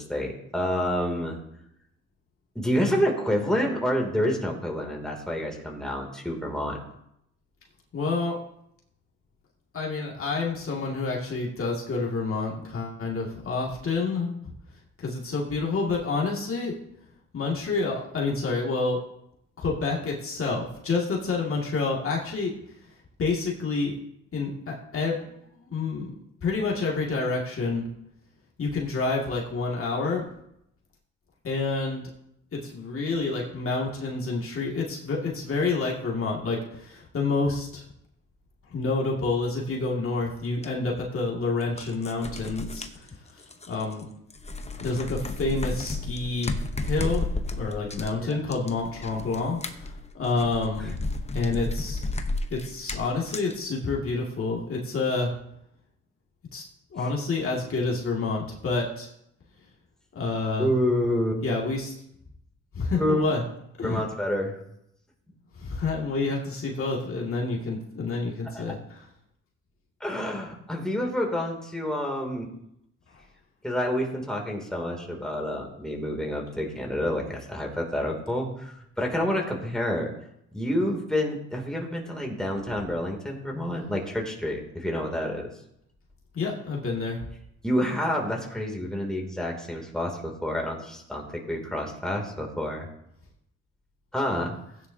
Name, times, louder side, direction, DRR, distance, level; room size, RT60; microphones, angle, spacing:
voice 1, 0.0-1.4 2.5-6.8 48.2-48.4 60.6-61.4 62.9-63.3 63.8-64.6 68.4-68.6 70.0-72.5 73.6-80.1 80.5-85.5 87.6-92.9 94.1-94.5, equal, ahead, 0 dB, 2.8 m, -28 dB
voice 2, 7.9-8.4 9.7-14.5 15.0-16.7 17.3-19.0 19.6-22.5 23.2-23.9 24.3-25.2 25.6-26.1 26.4-27.9 28.6-30.4 31.4-32.0 32.5-37.8 38.7-42.9 43.7-44.1 44.8-46.6 46.8-47.2 47.5-49.9 50.2-51.0 51.3-52.0 52.5-55.3 56.5-56.6 56.9-59.1 60.2-60.7 61.4-61.9 62.7-63.5 63.8-64.1 65.6-69.0 86.3-87.2, left 3 dB, 45° left, -3 dB, 2.3 m, -28 dB
sound 1, 40.6-40.7 41.6-44.0 44.3-53.5, left 2 dB, 20° left, 0.9 m, -33 dB
15.5 x 9.7 x 2.8 m, 0.76 s
cardioid pair, 90°, 30 cm